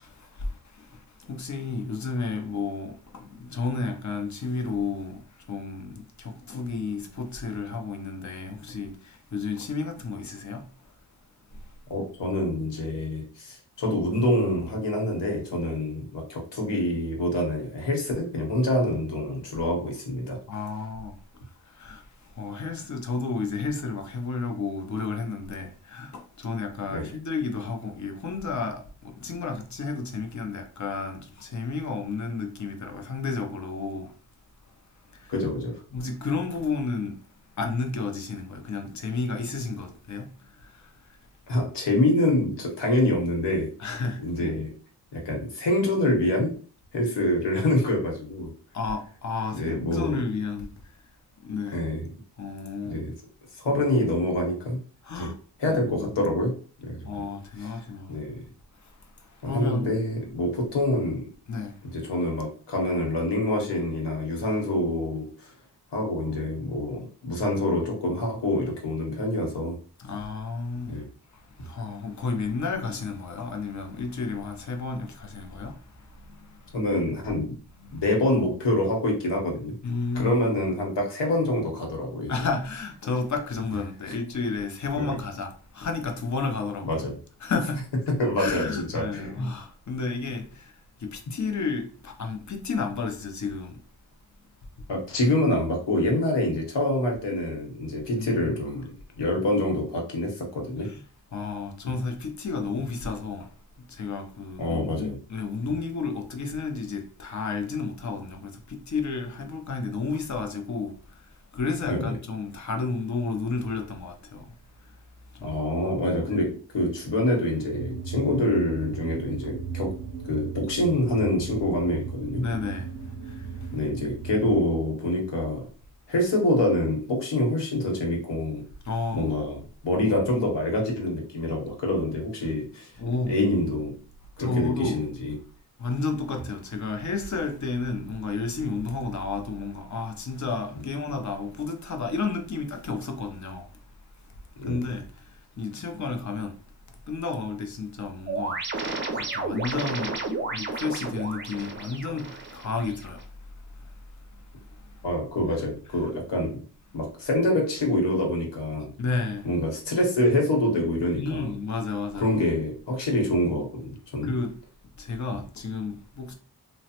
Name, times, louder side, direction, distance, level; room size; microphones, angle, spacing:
voice 1, 0.0-10.7 20.5-21.2 21.7-22.0 22.4-34.1 35.1-35.3 35.9-37.2 37.6-40.3 40.6-40.8 43.8-44.6 48.7-50.7 51.4-51.8 52.4-53.0 55.0-55.3 55.7-56.2 57.0-58.2 59.5-59.9 61.5-61.7 70.0-71.0 71.6-75.8 76.2-76.7 77.8-78.0 79.8-80.4 82.3-87.0 87.4-87.9 88.4-90.7 91.0-93.8 98.1-98.5 100.8-101.0 101.3-103.5 103.9-111.0 111.5-114.5 115.4-115.6 122.4-122.9 123.3-123.5 128.8-129.3 133.0-133.3 134.4-135.0 135.8-143.7 144.6-145.3 145.6-146.6 147.1-148.6 149.2-150.2 150.5-153.2 159.0-159.5 161.1-162.3 164.2-164.6 165.0-166.3, left 4 dB, 45° left, 0.6 m, -32 dB
voice 2, 11.9-20.4 26.9-27.1 35.3-35.8 41.5-43.7 44.2-44.8 45.1-46.5 46.9-48.5 49.5-50.2 51.7-52.1 52.8-53.1 53.5-54.8 55.1-55.3 55.6-56.5 56.8-57.1 58.1-58.4 59.4-61.3 61.8-65.5 65.9-69.8 70.9-71.1 76.7-77.6 77.9-79.7 80.1-82.3 84.1-84.2 84.9-85.1 86.8-87.2 88.1-89.5 94.9-98.9 99.2-100.9 104.6-105.2 111.9-112.1 115.4-119.9 120.2-122.4 123.7-125.6 126.1-128.6 129.1-132.9 133.3-134.0 134.4-135.3 144.6-144.8 155.0-156.6 156.9-158.9 159.4-161.5 162.1-164.3, left 1 dB, 85° left, 1.0 m, -26 dB
sound 1, 117.7-124.6, right 5 dB, 90° right, 0.6 m, -36 dB
sound 2, 148.3-153.2, right 3 dB, 30° right, 0.5 m, -32 dB
3.0 x 2.0 x 2.8 m
wide cardioid pair, 105°, 41 cm